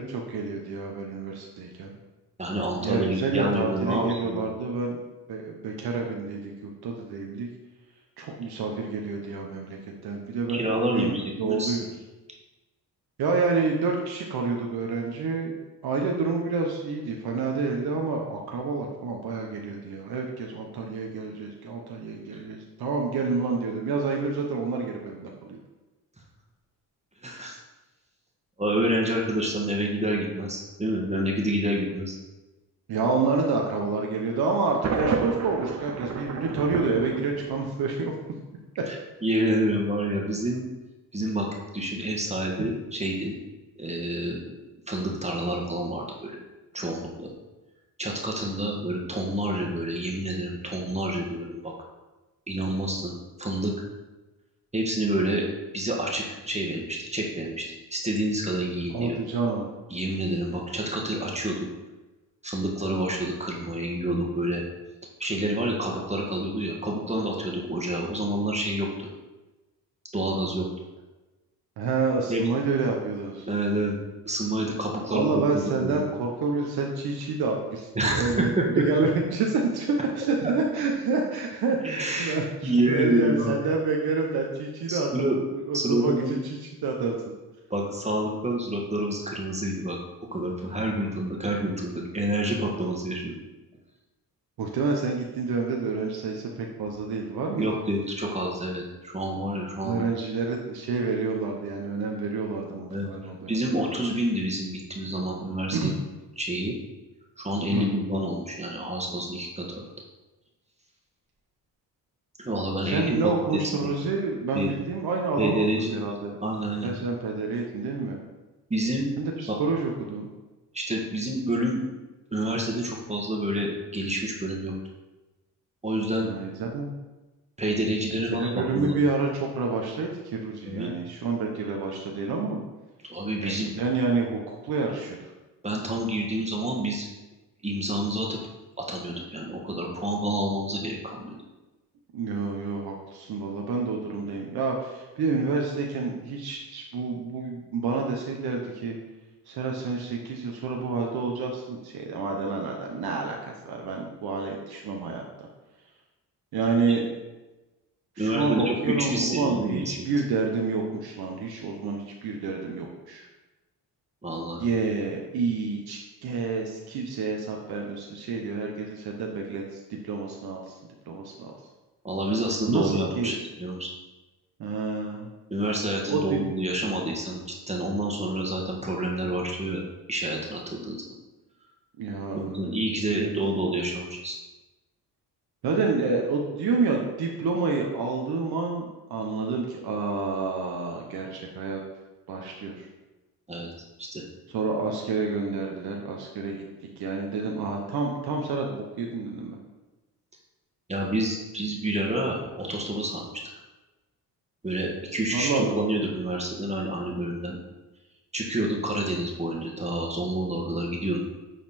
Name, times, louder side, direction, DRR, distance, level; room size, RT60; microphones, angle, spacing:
voice 1, 0.0-1.9 2.8-5.0 5.3-7.5 8.2-11.8 13.2-15.6 15.8-25.6 32.9-38.1 38.8-38.9 42.6-42.7 58.9-59.7 71.8-73.5 75.1-85.1 85.7-86.4 86.8-87.2 94.6-97.7 99.8-103.8 105.7-105.9 107.7-107.9 112.8-116.4 116.8-118.2 119.2-120.3 126.2-126.9 128.4-132.6 133.4-135.2 142.1-149.0 149.5-155.5 156.5-157.1 158.2-163.3 164.6-170.7 171.1-171.5 172.6-173.3 174.6-175.3 176.1-176.4 182.0-182.5 183.1-183.4 185.6-191.8 192.3-192.9 194.5-196.6 197.0-199.6 205.3-205.8, right 4 dB, 70° right, 1 dB, 1.0 m, -28 dB
voice 2, 2.4-4.4 10.5-11.8 27.2-27.6 28.6-32.2 38.8-38.9 39.2-40.6 41.1-41.5 41.7-43.4 43.8-44.5 44.9-46.4 46.7-47.3 48.0-51.7 52.5-53.7 54.7-55.4 55.7-57.6 57.9-59.2 59.9-61.7 62.4-64.6 65.2-69.1 70.1-70.7 72.3-72.4 73.5-74.0 74.2-76.0 77.9-78.6 79.0-79.1 81.8-82.4 82.6-83.5 84.9-85.4 85.7-86.3 87.7-90.0 90.3-93.3 97.6-100.0 102.9-103.1 103.5-106.0 106.4-106.7 107.4-109.8 112.4-113.9 114.5-114.7 115.4-116.0 116.4-116.9 118.7-119.1 119.5-119.6 120.7-121.8 122.3-124.7 125.8-126.3 127.6-129.0 130.6-130.9 133.1-133.7 135.6-137.0 137.6-138.4 138.8-141.4 156.9-157.0 158.2-160.1 164.2-164.7 172.0-173.9 175.5-179.8 180.1-181.1 182.3-184.4 193.5-193.7 194.0-194.2 200.9-203.3 204.6-207.6 208.3-211.2, right 1 dB, 15° right, -1 dB, 1.6 m, -28 dB
Thunder, 34.8-37.8, right 5 dB, 45° right, 0.9 m, -31 dB
9.1 x 4.2 x 4.3 m, 1.1 s
cardioid pair, 90°, 39 cm